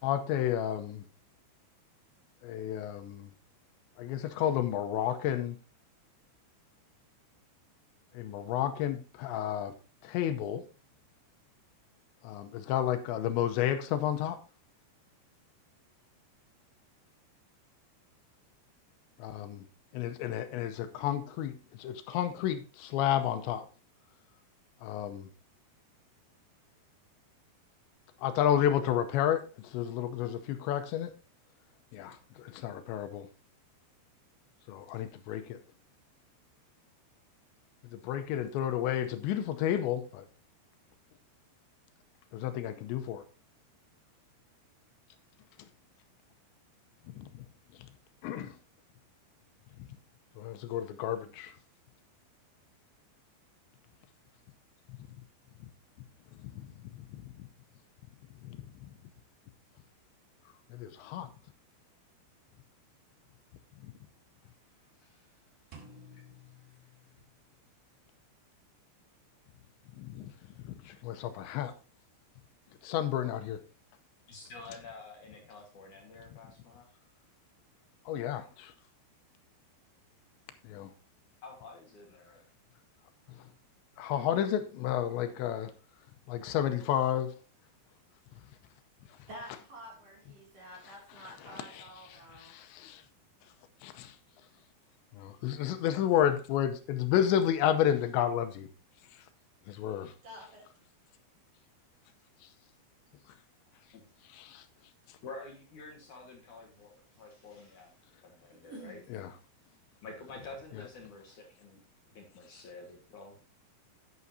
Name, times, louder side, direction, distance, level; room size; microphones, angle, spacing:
voice 1, 0.0-1.0 2.4-3.3 4.0-5.6 8.1-9.7 10.0-10.6 12.2-14.4 19.2-19.6 19.9-21.5 21.8-23.7 24.8-25.3 28.2-31.1 31.9-33.3 34.7-35.6 38.0-40.2 42.3-43.2 47.1-47.5 48.2-48.5 49.8-49.9 50.4-51.5 56.4-56.7 57.1-57.5 58.4-58.5 60.7-61.3 63.8-63.9 70.0-70.3 70.6-71.7 72.8-73.6 78.1-78.7 80.6-80.9 84.0-85.7 86.3-87.3 92.4-93.0 93.8-94.1 95.2-98.7 99.7-100.1 104.3-104.6 109.1-109.3, left 10 dB, 80° left, 3.0 m, -31 dB
voice 2, 64.8-66.2 66.5-66.8 74.3-76.9 81.4-82.4 103.7-104.1 105.2-109.0 110.0-111.8 112.1-113.4, left 3 dB, 55° left, 2.6 m, -49 dB
sound 1, 65.7-67.7, left 1 dB, 70° right, 3.8 m, -54 dB
voice 3, 89.3-92.5 100.2-100.7 108.6-109.0, right 1 dB, 40° right, 3.3 m, -48 dB
11.0 x 9.5 x 2.7 m
omnidirectional pair, 5.1 m